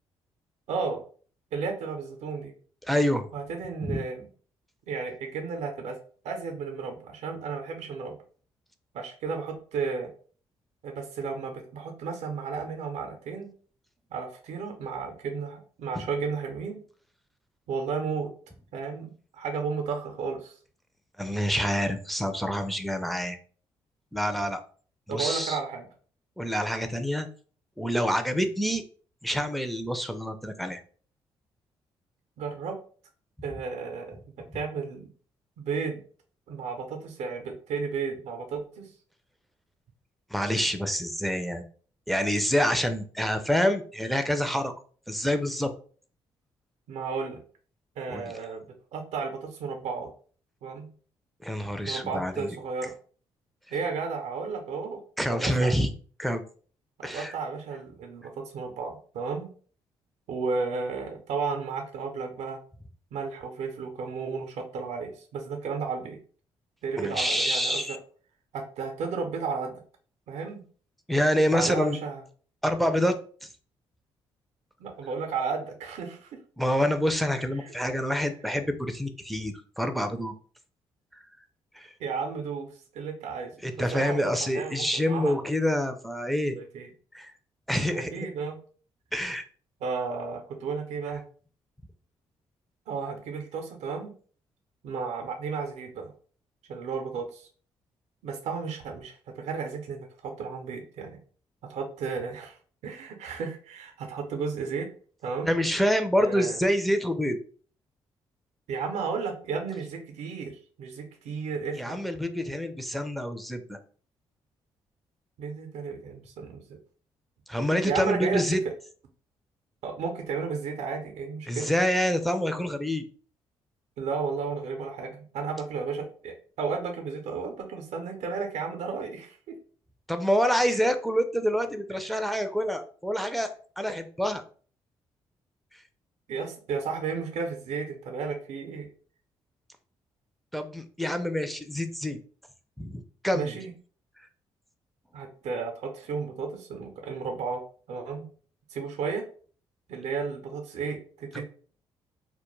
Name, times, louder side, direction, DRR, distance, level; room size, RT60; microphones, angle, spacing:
voice 1, 0.7-1.0 1.5-2.5 3.3-4.3 4.9-6.0 6.2-8.2 8.9-10.1 10.8-13.5 14.1-16.8 17.7-18.3 18.7-20.5 25.1-25.9 32.4-32.8 33.4-34.2 34.5-35.1 35.6-36.0 36.5-38.9 46.9-47.4 48.0-50.1 50.6-50.9 51.8-52.9 53.7-55.0 55.3-55.7 57.0-59.5 60.3-62.6 63.1-66.2 66.8-68.0 68.5-69.8 70.3-70.6 71.5-72.2 74.8-76.4 82.0-82.7 82.9-83.5 83.9-85.4 86.6-86.9 87.9-88.6 89.8-91.2 92.9-94.1 94.8-96.1 96.7-97.5 98.2-101.2 101.6-102.6 102.8-104.9 105.2-105.6 106.2-106.6 108.7-112.0 115.4-116.6 117.8-118.4 119.8-121.7 124.0-129.6 130.7-130.9 132.1-132.2 136.3-138.9 143.3-143.7 145.1-147.6 147.9-148.3 148.7-149.2 149.9-151.4, right 5 dB, 70° right, 5 dB, 0.5 m, -33 dB
voice 2, 2.8-3.2 3.8-4.0 21.2-23.4 24.1-24.6 25.1-25.6 26.4-27.3 27.8-28.8 29.2-30.8 40.3-41.6 42.1-44.7 45.1-45.7 48.1-48.3 51.4-52.6 55.2-55.9 56.2-56.4 57.0-57.4 67.0-68.0 71.1-72.0 72.6-73.1 73.4-73.5 76.6-80.3 81.7-81.9 83.6-86.6 87.1-87.3 87.7-88.1 89.1-89.4 105.5-107.4 111.8-113.8 117.5-118.6 121.5-123.0 130.1-133.5 133.8-134.4 140.5-142.2 142.8-143.6 144.2-144.3, equal, ahead, 8 dB, 0.4 m, -27 dB
2.2 x 2.1 x 3.0 m, 0.43 s
supercardioid pair, 55°, 12 cm